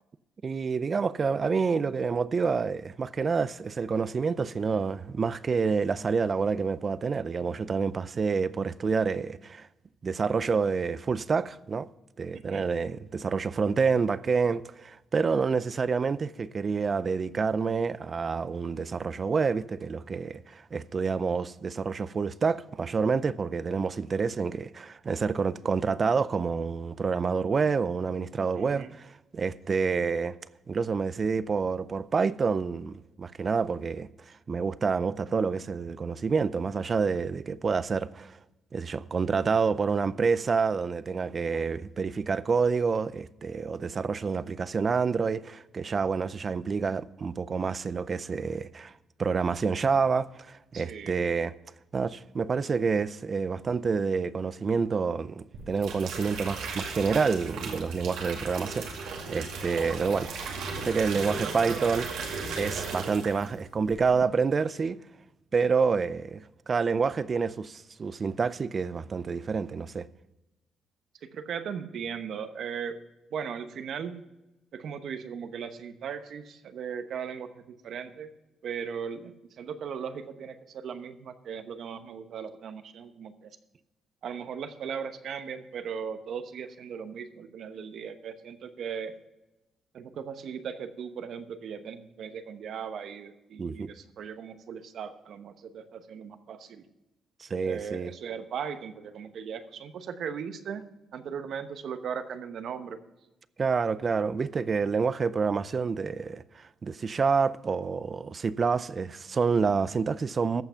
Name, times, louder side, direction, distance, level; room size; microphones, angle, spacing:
voice 1, 0.4-9.7 10.0-11.9 12.2-30.4 30.7-38.4 38.7-48.9 49.2-51.5 51.9-60.5 60.9-62.1 62.6-65.0 65.5-70.1 93.6-93.9 97.4-98.1 103.6-110.6, right 5 dB, 40° right, 0.4 m, -28 dB
voice 2, 28.6-28.9 50.7-51.1 61.4-61.9 71.2-73.0 73.3-74.2 74.7-78.3 78.6-83.6 84.2-89.1 89.9-96.8 97.6-100.8 101.1-103.0, right 7 dB, 65° right, 0.9 m, -38 dB
sound 1, 55.5-63.5 63.8-64.2, right 4 dB, 85° right, 2.2 m, -36 dB
14.5 x 5.8 x 5.6 m
cardioid pair, 90°, 0 cm